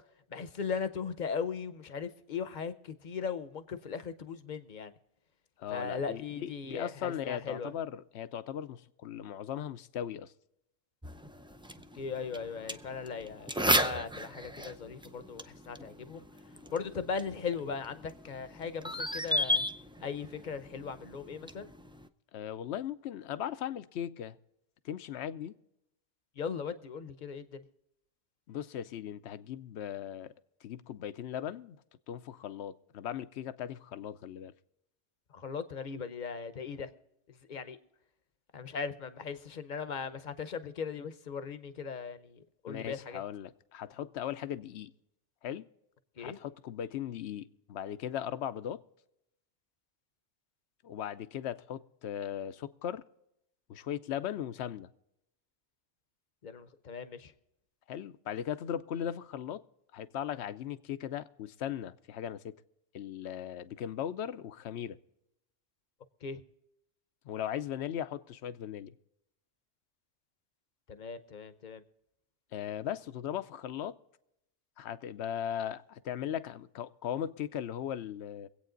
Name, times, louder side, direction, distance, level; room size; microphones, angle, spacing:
voice 1, 0.3-4.9 5.7-7.7 11.9-16.2 16.7-19.6 20.0-21.7 26.4-27.6 35.3-36.9 37.5-37.8 38.5-43.2 46.2-46.4 56.4-57.3 66.2-66.4 70.9-71.8, left 6 dB, 45° left, 0.9 m, -38 dB
voice 2, 5.6-10.3 22.3-24.4 24.8-25.6 28.5-30.3 30.6-31.8 32.1-34.5 42.7-44.9 45.4-45.6 46.2-48.8 50.8-53.0 53.7-54.9 57.9-59.6 59.9-62.6 62.9-65.0 67.2-68.9 72.5-74.0 74.8-78.5, left 10 dB, 75° left, 0.9 m, -38 dB
sound 1, 11.0-22.1, equal, 10° right, 0.3 m, -35 dB
23.5 x 8.5 x 3.8 m
omnidirectional pair, 1.1 m